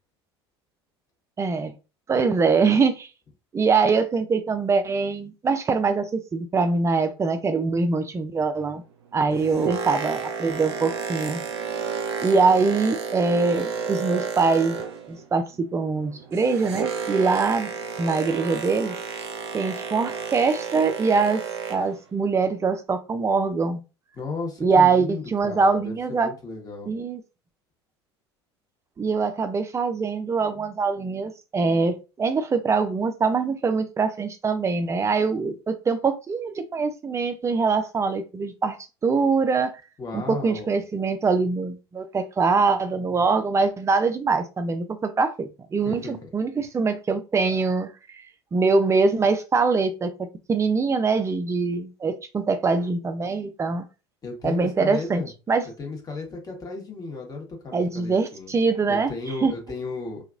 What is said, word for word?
É, pois é. E aí eu tentei também, mas que era mais acessível para mim na época, né? Que era o meu irmão tinha um violão. Aí eu tentava aprender um pouquinho. E aí é, os meus pais eles participam de igreja, né? E lá na igreja deles tem tipo uma orquestra e as, as mulheres elas tocam órgão. Nossa, E que aí lindo, tinha umas cara. Deve aulinhas ser muito legal. aqui e eu acabei fazendo algumas aulinhas. É, ainda fui para algumas, tal, mas não foi muito para frente também, né? Aí eu, eu tenho um pouquinho de conhecimento em relação à leitura de partitura, um pouquinho de Uau! conhecimento ali no, no teclado, no órgão, mas nada demais também, nunca foi para frente. E o único, o único instrumento que eu tenho meu mesmo é a escaleta, que é pequenininha, né? De, de, é tipo um tecladinho também, então Eu é tenho uma bem escaleta, interessante. eu Mas tenho uma escaleta aqui atrás de mim. Eu adoro tocar minha é escaletinha. divertido, Eu né? tenho, eu tenho.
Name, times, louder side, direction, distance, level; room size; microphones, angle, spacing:
voice 1, 1.4-1.7 2.1-3.1 3.5-8.8 9.1-11.4 12.2-14.8 15.1-17.7 18.0-19.0 19.5-21.4 21.7-23.8 24.6-26.3 26.9-27.2 29.0-38.8 39.0-39.7 40.1-48.2 48.5-50.1 50.5-53.9 54.4-55.2 55.5-55.7 57.7-59.1 59.4-59.5, right 4 dB, 20° right, 0.5 m, -23 dB
Boat Water vehicle, 9.1-15.2 15.5-22.0 22.6-22.7, right 6 dB, 75° right, 0.6 m, -32 dB
voice 2, 9.2-9.7 24.1-26.9 40.0-40.8 45.8-46.1 54.2-55.3 55.8-58.5 58.9-60.2, left 3 dB, 25° left, 1.2 m, -35 dB
2.9 x 2.3 x 2.5 m
figure-of-eight pair, 70°, 14 cm